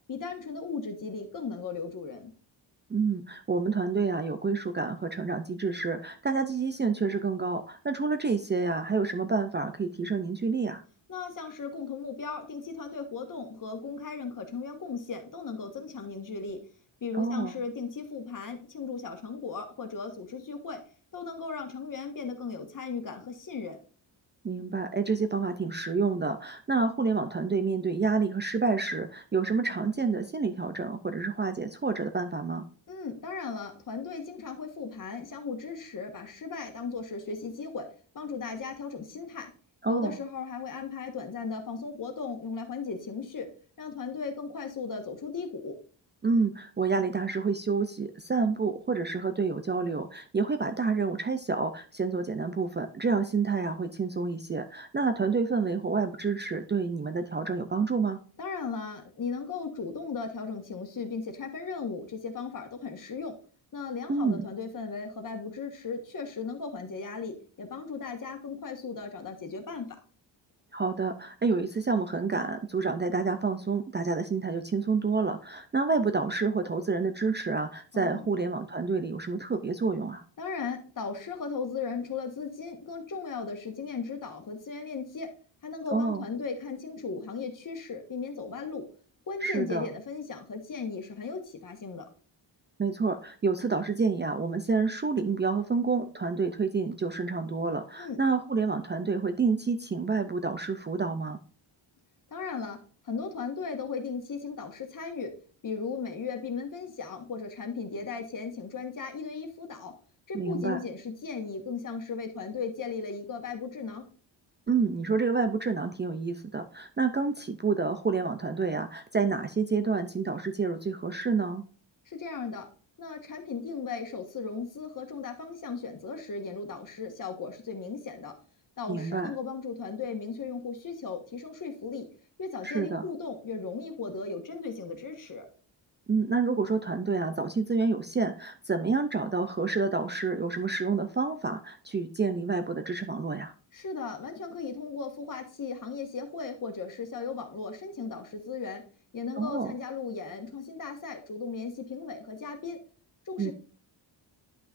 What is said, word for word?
比单纯的物质激励更能够留住人。嗯，我们团队啊有归属感和成长机制时，大家积极性确实更高。那除了这些呀，还有什么办法可以提升凝聚力啊？那像是共同目标、定期团队活动和公开认可成员贡献，都能够增强凝聚力。比如像哦，是定期复盘、庆祝小成果或者组织聚会，都能够让成员变得更有参与感和信任。明白。哎，这些方法挺实用的。那互联网团队面对压力和失败时，有什么常见的心理调整或者是化解挫折的办法吗？嗯，当然了，团队经常会复盘，相互支持，把失败当作是学习机会，帮助大家调整心态。有的时哦，候还会安排短暂的放松活动，用来缓解情绪，让团队更快速地走出低谷。嗯，我压力大时会休息、散步，或者是和队友交流，也会把大任务拆小，先做简单部分，这样心态呀会轻松一些。那团队氛围和外部支持对你们的调整有帮助吗？当然了，你能够主动地调整情绪，并且拆分任务，这些方法都很实用。那良好的嗯，团队氛围和外部支持确实能够缓解压力，也帮助大家更快速地找到解决办法。好的。哎，有一次项目很赶，组长带大家放松，大家的心态就轻松多了。那外部导师或投资人的支持啊，在互联网团队里有什么特别作用啊？当然，导师和投资人除了资金，更重要的是经验指导和资源链接，还能够帮哦，团队看清楚行业趋势，避免走弯路。关键节点的是的。分享和建议是很有启发性的。没错儿，有次导师建议啊，我们先梳理目标和分工，团队推进就顺畅多了。嗯，那互联网团队会定期请外部导师辅导吗？当然了，很多团队都会定期请导师参与，比如每月闭门分享，或者产品迭代前请专家一对一辅导。这不明白。仅仅是建议，更像是为团队建立了一个外部智囊。嗯，你说这个外部智囊挺有意思的。那刚起步的互联网团队啊，在哪些阶段请导师介入最合适呢？是这样的，那产品定位、首次融资和重大方向选择时引入导师，效果是最明显的。导师能明白。够帮助团队明确用户需求，提升说服力，越早建立是的。互动，越容易获得有针对性的支持。嗯，那如果说团队啊早期资源有限，怎么样找到合适的导师？有什么实用的方法去建立外部的支持网络呀？是的，完全可以通过孵化器、行业协会或者是校友网络申请导师资源，也能够参哦，加路演、创新大赛，主动联系评委和嘉宾。重视明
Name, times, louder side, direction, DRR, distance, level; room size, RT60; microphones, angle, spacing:
voice 1, 0.1-2.3 11.1-16.6 17.0-20.8 21.1-23.8 32.9-37.9 38.1-39.5 39.9-43.5 43.8-45.8 58.4-63.4 63.7-70.0 77.9-78.3 80.4-85.3 85.6-88.8 89.3-92.1 98.0-98.2 102.3-102.8 103.0-105.3 105.6-109.9 110.3-114.0 122.0-122.7 123.0-128.3 128.8-132.1 132.4-135.5 143.7-148.8 149.1-152.8 153.2-153.5, left 5 dB, 45° left, 5 dB, 1.5 m, -36 dB
voice 2, 2.9-10.8 17.1-17.6 24.4-32.6 39.8-40.2 46.2-58.2 64.1-64.5 70.7-80.2 85.9-86.3 89.4-89.9 92.8-101.4 110.3-110.8 114.7-121.6 128.9-129.3 132.6-133.0 136.1-143.5 149.4-149.7 153.4-153.5, right 4 dB, 25° right, 8 dB, 0.4 m, -28 dB
10.5 x 5.8 x 2.5 m, 0.40 s
wide cardioid pair, 170°, 45 cm